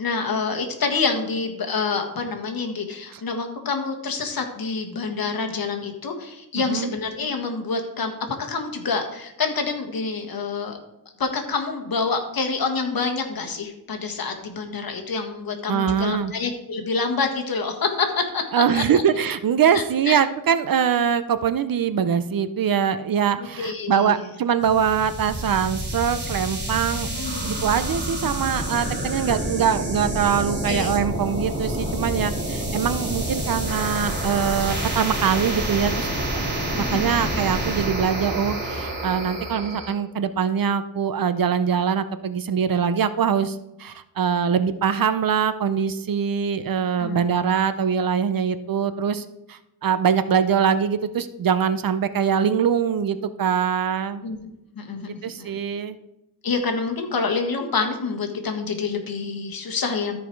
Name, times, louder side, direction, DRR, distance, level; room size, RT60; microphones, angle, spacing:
voice 1, 0.0-8.1 8.4-10.8 11.2-18.8 19.7-20.2 23.4-24.3 27.1-27.5 30.7-30.9 36.7-37.3 47.0-47.2 54.2-54.4 54.7-55.1 55.4-55.6 56.4-60.2, left 4 dB, 60° left, 4 dB, 1.6 m, -27 dB
voice 2, 15.7-16.3 18.5-27.1 27.4-36.1 36.8-54.2 54.9-56.0, right 7 dB, 55° right, 12 dB, 0.6 m, -23 dB
sound 1, 24.6-39.9, right 1 dB, 25° right, 2.2 m, -28 dB
13.0 x 4.9 x 4.6 m, 0.88 s
wide cardioid pair, 135°, 41 cm